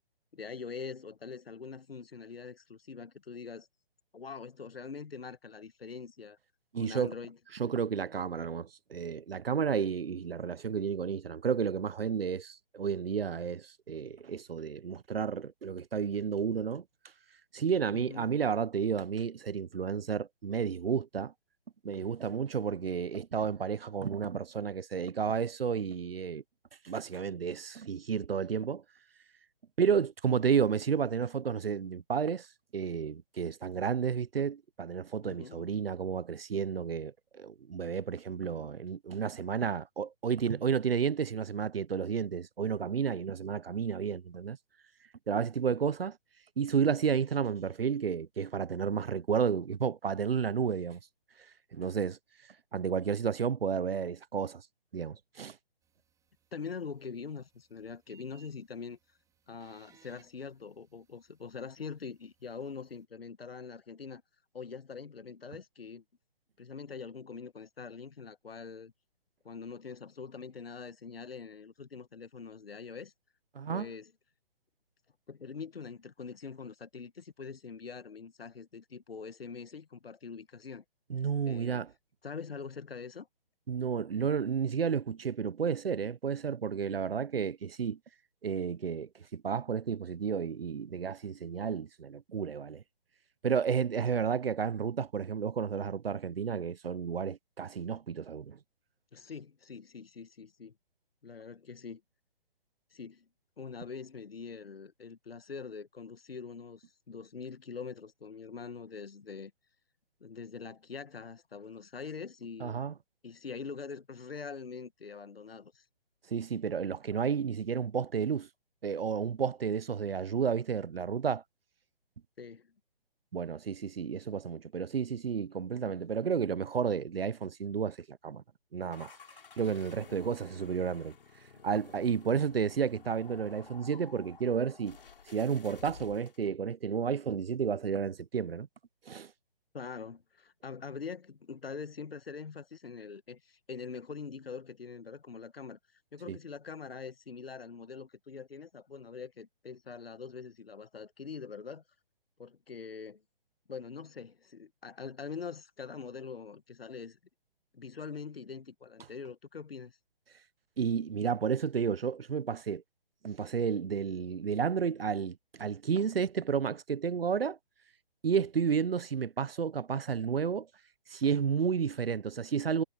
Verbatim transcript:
de iOS o tal vez alguna funcionalidad exclusiva que tú digas, wow, esto realmente marca la diferencia Y con yo, Android. yo creo que la cámara nomás. Eh, la cámara y, y la relación que tiene con Instagram. Creo que lo que más vende es, hoy en día es eh, eso de mostrar lo que está viviendo uno, ¿no? Si bien a mí, a Ujú. mí la verdad te digo, a mí ser influencer me disgusta. Me disgusta mucho porque he estado en pareja con una persona que se dedicaba a eso y eh, básicamente es fingir todo el tiempo. Pero como te digo, me sirve para tener fotos, no sé, de padres eh, que están grandes, ¿viste? Para tener fotos de mi Ujú. sobrina, cómo va creciendo, que eh, un bebé, por ejemplo, en una semana, ho- hoy, tiene, hoy no tiene dientes y en una semana tiene todos los dientes. Hoy no camina y en una semana camina bien, ¿entendés? Grabar ese tipo de cosas y subirla así a Instagram a mi perfil, que, que es para tener más recuerdo, que es po- para tenerlo en la nube, digamos. Entonces, ante cualquier situación, poder ver esas cosas, digamos. También algo que vi, una funcionalidad que vi, no sé si también ah, será cierto o, o- o se- o será cierto y, y- y aún no se implementará en la Argentina o ya estará implementada, es que precisamente hay algún convenio con Starlink en la cual cuando no tienes absolutamente nada de señal en los últimos teléfonos de iOS, Ajá. pues te permite una interconexión con los satélites y puedes enviar mensajes del tipo S M S y compartir ubicación. No, Eh, mira, ¿sabes algo acerca de eso? no, no, ni siquiera lo escuché, pero puede ser, ¿eh? Puede ser, porque la verdad que, que sí, eh, que, que si pagas por este dispositivo y, y te quedas sin señal, es una locura igual, ¿eh? Pero es, es de verdad que acá en rutas, por ejemplo, vos conocés la ruta argentina, que son lugares casi inhóspitos algunos. Sí, sí, sí, sí, sí, sí. La verdad que sí. Sí, una vez me di el, el placer de conducir unos dos mil kilómetros con mi hermano desde, desde La Quiaca hasta Buenos Aires y, Ajá. y sí, hay lugares realmente abandonados. Sí, sí, pero en los que no hay ni siquiera un poste de luz, eh, o un poste de esos de ayuda, ¿viste? De la ruta. Sí, Bueno, sí, sí, sí, eso pasa mucho. Pero sí, sí, sí, completamente. Pero creo que lo mejor de, de iPhone sin dudas es la cámara, nada más. Creo que en el resto de cosas es superior a Android. Al- a- y por eso te decía que estaba viendo lo del iPhone diecisiete, porque quiero ver si, si dan un portazo con este, con este nuevo iPhone diecisiete que va a salir ahora en septiembre, ¿no? claro. Ha- Habría que tal vez siempre hacer énfasis en el, eh, en el mejor indicador que tienen, ¿verdad? Como la cámara. Yo creo que Sí. si la cámara es similar al modelo que tú ya tienes, ah, bueno, habría que pensarla dos veces si la vas a adquirir, ¿verdad? Porque, bueno, no sé, si- a- al, al menos cada modelo que sale es visualmente idéntico al anterior. ¿Tú qué opinas? Y mirá, por eso te digo, yo, yo me pasé, me pasé del, del, del Android al, al quince, este Pro Max que tengo ahora. Y estoy viendo si me paso capaz al nuevo, si es muy diferente. O sea, si es algo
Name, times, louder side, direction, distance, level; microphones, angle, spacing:
voice 1, 0.3-3.7 4.1-6.4 6.7-7.4 17.9-18.3 35.2-35.6 56.5-59.0 59.5-64.2 64.5-66.0 66.6-68.9 69.4-73.1 73.7-74.1 75.3-80.8 81.5-81.9 82.2-83.3 99.1-100.7 101.2-102.0 102.9-103.3 103.6-109.5 110.2-112.8 113.2-115.8 122.4-122.7 139.7-145.8 146.1-151.8 152.4-153.2 153.7-157.2 157.7-160.0, left 5 dB, 85° left, 1.3 m, -44 dB
voice 2, 6.7-7.1 7.5-16.8 17.5-21.3 21.8-26.4 26.8-28.8 29.8-32.5 32.7-44.6 45.3-46.2 46.6-51.0 51.7-52.2 52.7-54.6 54.9-55.6 73.5-73.9 81.1-81.9 83.7-88.0 88.4-92.8 93.4-98.6 112.6-112.9 116.3-118.5 118.8-121.4 123.3-128.4 128.7-129.1 129.6-131.1 131.6-135.0 135.3-138.7 139.1-139.3 146.3-146.4 160.8-162.8 163.2-167.6 168.2-170.7 171.1-172.8, right 7 dB, 80° right, 0.8 m, -31 dB
sound 1, 55.8-63.0, right 8 dB, 10° right, 3.9 m, -68 dB
sound 2, 128.9-136.5, left 6 dB, 70° left, 3.1 m, -53 dB
hypercardioid pair, 145°, 29 cm